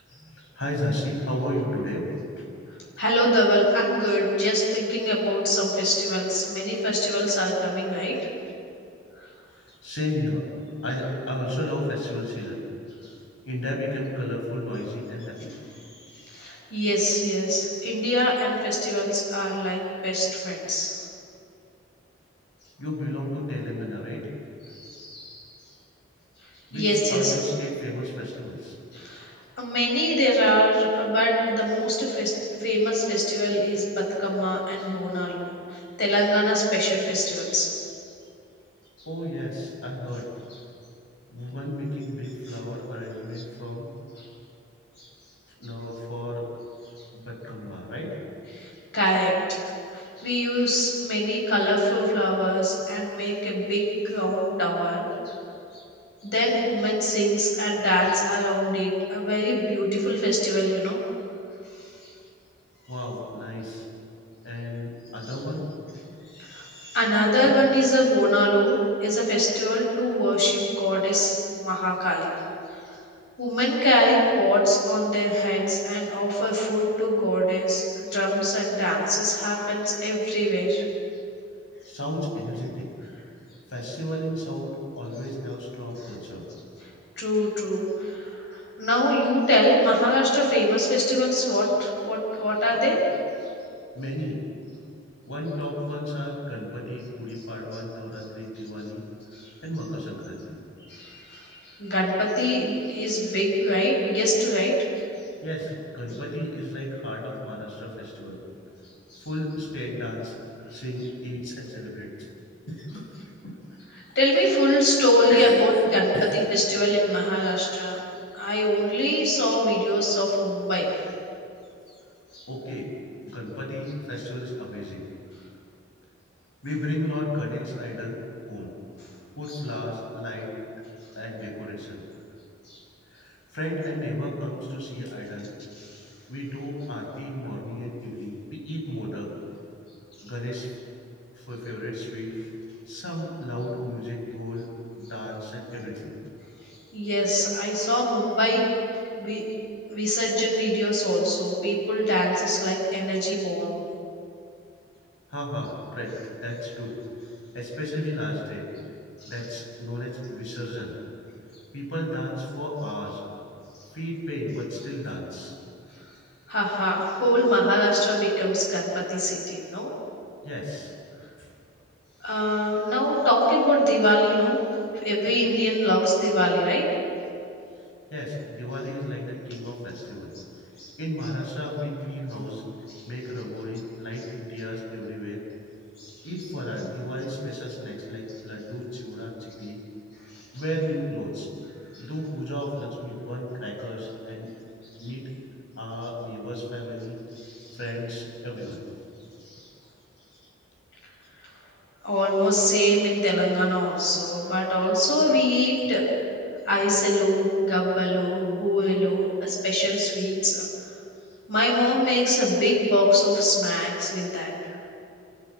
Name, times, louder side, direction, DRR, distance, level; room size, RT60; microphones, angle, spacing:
voice 1, 0.2-2.1 2.4-2.5 9.8-10.4 10.8-12.6 13.4-15.5 22.8-24.3 26.7-28.8 39.1-40.3 41.3-43.9 45.6-46.5 47.1-48.2 62.9-63.9 64.4-65.6 81.9-82.9 83.7-86.5 93.9-94.5 95.3-99.1 99.6-100.6 105.4-108.4 109.2-110.4 110.7-112.3 112.7-113.6 115.3-115.6 116.1-116.4 122.5-122.9 123.2-125.1 126.6-128.2 128.5-128.7 129.4-130.5 131.2-132.0 133.1-135.5 136.3-139.3 140.2-140.7 141.3-142.5 142.9-144.7 145.0-146.2 155.3-156.2 156.4-157.0 157.5-158.7 159.2-161.0 161.7-163.2 163.9-165.6 170.4-170.9 171.4-171.5 178.1-180.3 181.0-182.6 183.1-185.4 186.2-189.8 190.5-191.5 192.0-194.5 195.0-195.3 195.8-197.2 197.7-198.8, left 1 dB, 85° left, 0 dB, 6.1 m, -33 dB
voice 2, 3.0-8.1 16.3-21.0 24.7-25.4 26.7-27.3 28.9-29.3 29.6-32.3 32.6-37.7 45.0-45.1 48.5-49.6 49.9-55.4 55.7-55.8 56.2-61.0 66.3-72.3 72.7-72.8 73.4-80.8 87.2-93.0 100.9-104.7 114.2-116.1 116.5-118.0 118.3-120.9 122.3-122.4 129.5-129.6 132.7-132.8 146.9-148.6 148.9-149.4 149.9-153.8 159.3-159.4 166.5-169.9 172.2-174.6 174.9-176.8 180.8-180.9 186.0-186.1 191.9-192.0 202.0-206.1 206.7-210.6 211.5-214.7, equal, 60° left, -2 dB, 5.5 m, -23 dB
29.0 x 15.5 x 8.0 m, 2.5 s
head